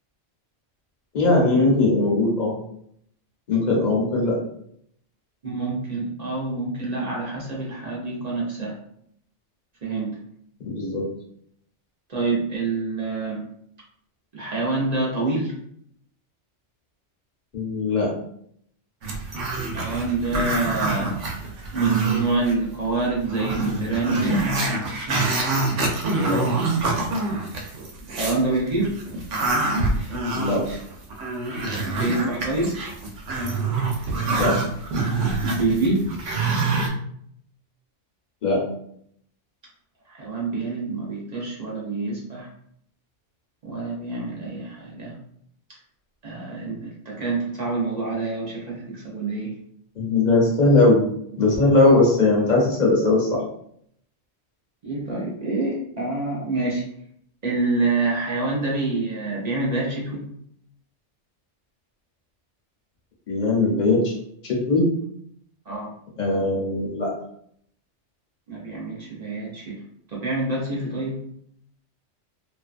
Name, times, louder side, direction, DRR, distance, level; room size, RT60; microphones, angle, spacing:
voice 1, 1.1-2.5 3.5-4.4 10.6-11.1 17.5-18.1 26.1-26.4 30.3-30.6 34.4-34.6 38.4-38.6 49.9-51.0 51.4-53.4 63.3-64.1 64.4-64.8 66.2-67.1, left 2 dB, 45° left, -3 dB, 0.8 m, -19 dB
voice 2, 5.4-8.8 9.8-10.1 12.1-13.4 14.3-15.5 19.7-21.2 21.7-24.5 28.1-28.9 31.8-32.7 35.4-36.1 40.1-42.5 43.6-45.2 46.2-49.5 54.8-56.8 57.4-60.3 65.7-65.9 68.5-69.8 70.1-71.2, right 3 dB, 45° right, -4 dB, 0.6 m, -26 dB
Growling, 19.0-22.5 22.9-23.0 23.3-28.4 28.8-36.9, right 3 dB, 85° right, 0.9 m, -26 dB
2.5 x 2.2 x 2.4 m, 0.69 s
omnidirectional pair, 1.2 m